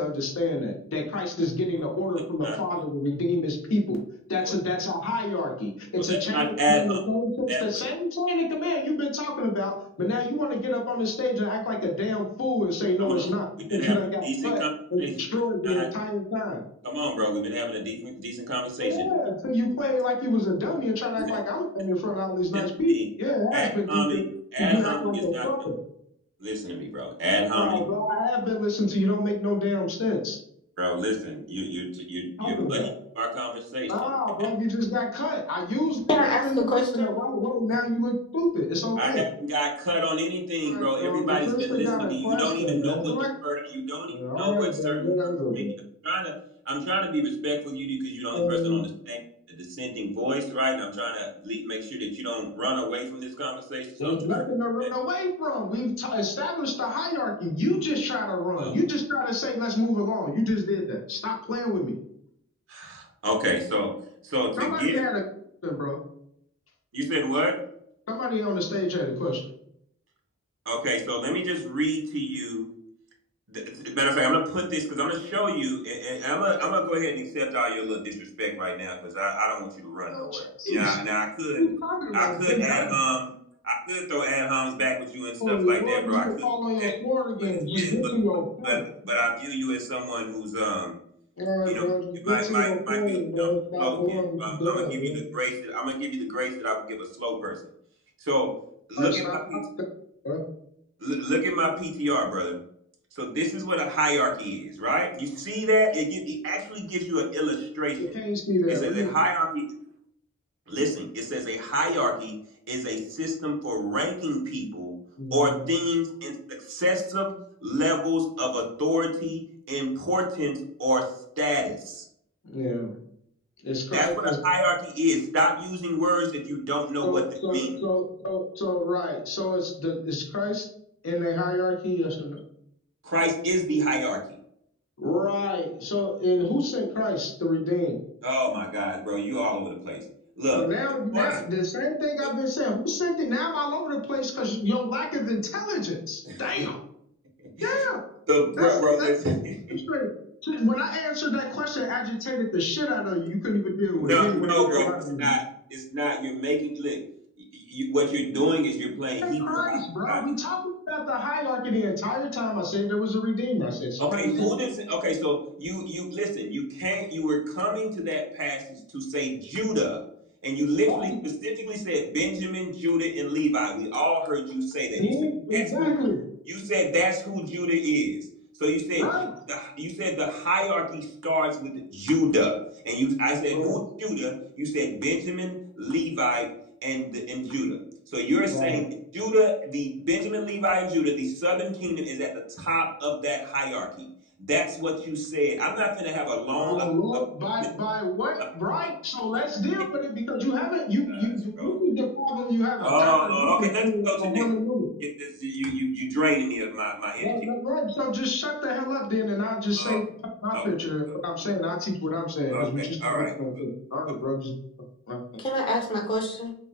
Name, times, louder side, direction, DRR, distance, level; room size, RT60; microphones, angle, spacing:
voice 1, 0.0-4.0 4.3-14.6 14.9-16.6 18.9-24.2 24.6-25.7 27.5-30.4 32.4-32.9 33.9-36.7 36.9-39.2 40.7-43.3 44.1-45.7 48.3-48.8 54.0-62.0 64.6-65.2 65.6-66.0 68.1-69.5 80.1-81.0 81.6-83.0 85.4-88.8 91.4-95.2 99.0-99.4 100.2-100.4 108.0-109.1 115.2-115.6 122.4-123.0 123.6-124.4 127.0-130.7 131.0-132.4 135.0-138.0 140.5-146.8 147.6-148.0 148.6-149.1 149.7-150.1 150.4-155.3 159.2-164.5 170.8-171.2 175.0-176.2 179.0-179.3 183.5-183.8 188.5-188.8 196.7-204.9 207.2-210.0 210.4-213.0 213.4-214.5 215.1-215.4, left 2 dB, 85° left, 1 dB, 0.8 m, -27 dB
voice 2, 6.0-7.0 7.5-7.8 13.0-13.3 13.7-13.9 14.2-14.7 15.0-15.1 15.6-15.9 16.8-19.0 21.2-21.3 22.9-23.0 23.5-24.2 24.5-25.5 26.4-27.8 30.8-32.9 33.2-33.9 39.0-45.1 45.5-45.6 46.0-46.3 46.7-49.2 49.5-54.4 58.6-58.7 62.7-63.9 64.2-65.0 66.9-67.5 70.7-72.7 73.5-81.6 82.1-83.3 83.6-86.3 86.8-86.9 87.4-87.9 88.6-88.8 89.0-90.9 91.7-91.8 92.2-93.5 93.8-97.6 98.2-98.5 98.9-99.2 99.5-99.6 101.0-102.6 103.1-108.0 108.7-109.7 110.7-112.4 112.7-114.9 115.3-117.3 117.6-119.4 119.7-121.1 121.4-122.0 123.9-127.2 127.5-127.7 133.0-134.4 138.2-140.0 140.4-140.6 141.1-141.4 146.2-146.6 147.6-147.9 148.3-149.8 154.0-154.8 155.2-155.4 155.7-157.0 157.4-159.8 160.1-160.2 164.0-170.0 170.4-175.2 175.5-176.0 176.5-178.2 178.6-179.1 179.5-182.6 182.8-186.5 186.8-187.8 188.1-188.8 189.1-194.1 194.4-196.8 201.1-201.3 201.6-201.7 202.8-204.4 205.2-207.3 209.8-210.0 210.5-210.6 212.5-212.6 213.0-213.3, equal, 75° right, 2 dB, 0.8 m, -27 dB
voice 3, 36.1-37.1 215.4-216.5, left 1 dB, 25° left, 1 dB, 0.6 m, -25 dB
3.5 x 2.1 x 2.6 m, 0.67 s
head